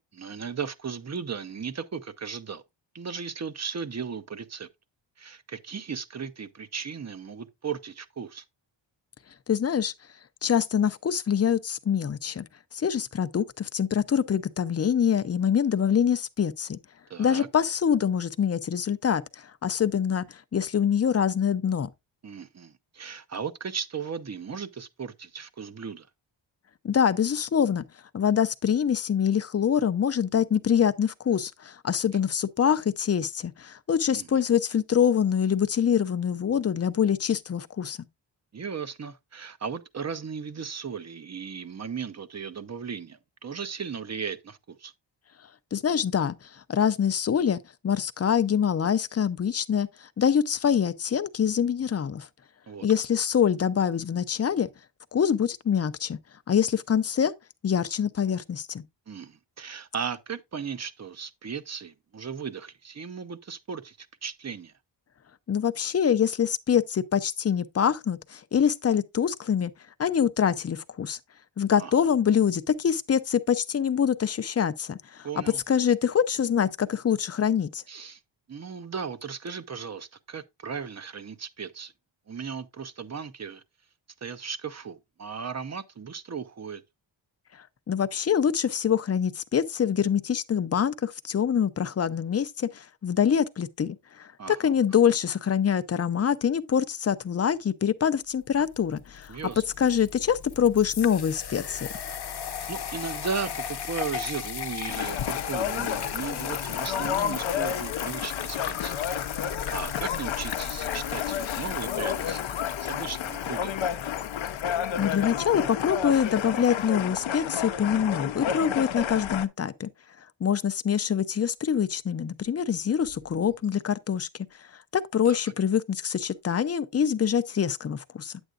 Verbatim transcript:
Но иногда вкус блюда не такой, как ожидал. Даже если вот все делаю по рецепту. Какие скрытые причины могут портить вкус? Ты знаешь, часто на вкус влияют с- мелочи. Свежесть продуктов, температура приготовления и момент добавления специй. Даже Так. посуда может менять результат, особенно если у нее разное дно. Мгм. А вот качество воды может испортить вкус блюда? Да, безусловно, вода с примесями или хлором может дать неприятный вкус, особенно в супах и тесте. Лучше Мгм. использовать фильтрованную или бутилированную воду для более чистого вкуса. Ясно. А вот разные виды соли и момент вот ее добавления тоже сильно влияет на вкус? Ты знаешь, да, разные соли, морская, гималайская, обычная, дают свои оттенки из-за минералов. Вот как. Если соль добавить в начале, вкус будет мягче, а если в конце– ярче на поверхности. М. А как понять, что специи уже выдохлись и могут испортить впечатление? Но вообще, если специи почти не пахнут или стали тусклыми, они утратили вкус. В Ага, готовом блюде такие специи почти не будут ощущаться. А понял. подскажи, ты хочешь узнать, как их лучше хранить? Ну да, вот расскажи, пожалуйста, как правильно хранить специи? У меня вот просто банки стоят в шкафу, а аромат быстро уходит. Но вообще лучше всего хранить специи в герметичных банках в темном и прохладном месте вдали от плиты. Так Ага, они дольше сохраняют аромат и не портятся от влаги и перепадов температуры. А ясно. подскажи, ты часто пробуешь новые специи? Ну, иногда покупаю зиру или куркуму, но вот в основном использую привычные специи. А как научиться сочетать новые пряности с обычными блюдами? Но для начала попробуй добавлять новую специю понемногу и пробовать на каждом этапе. Можно смешивать ее с привычными, например, зиру с укропом для картошки. Так проще Так. привыкнуть к сочетаниям и избежать резкого вкуса.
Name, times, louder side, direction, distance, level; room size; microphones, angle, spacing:
voice 1, 0.1-2.6 2.9-4.7 5.2-8.4 17.1-17.5 22.2-26.1 34.1-34.4 38.5-44.9 52.7-52.9 59.1-64.7 71.8-71.9 75.2-75.6 77.9-78.2 78.5-81.9 82.3-83.6 84.2-86.8 94.4-94.7 99.3-99.6 102.7-108.9 109.4-113.8 125.3-125.4, right 6 dB, 35° right, 0.6 m, -36 dB
voice 2, 9.5-9.9 10.4-12.4 12.7-16.8 17.2-21.9 26.8-27.8 28.1-38.0 45.7-46.4 46.7-52.3 52.8-54.7 55.1-56.2 56.5-57.3 57.6-58.8 65.5-69.7 70.0-71.2 71.6-75.3 75.7-77.8 87.9-99.4 99.8-101.9 114.5-119.9 120.4-124.3 124.9-128.4, left 8 dB, 35° left, 0.5 m, -25 dB
sound 1, 98.7-116.7, left 8 dB, 60° left, 0.9 m, -37 dB
sound 2, 104.9-119.4, left 9 dB, 85° left, 0.7 m, -31 dB
sound 3, 122.4-122.5 122.9-123.9 125.0-125.1 125.6-125.7 125.9-126.3, right 2 dB, 85° right, 6.4 m, -57 dB
9.2 x 7.9 x 2.4 m
wide cardioid pair, 140°, 46 cm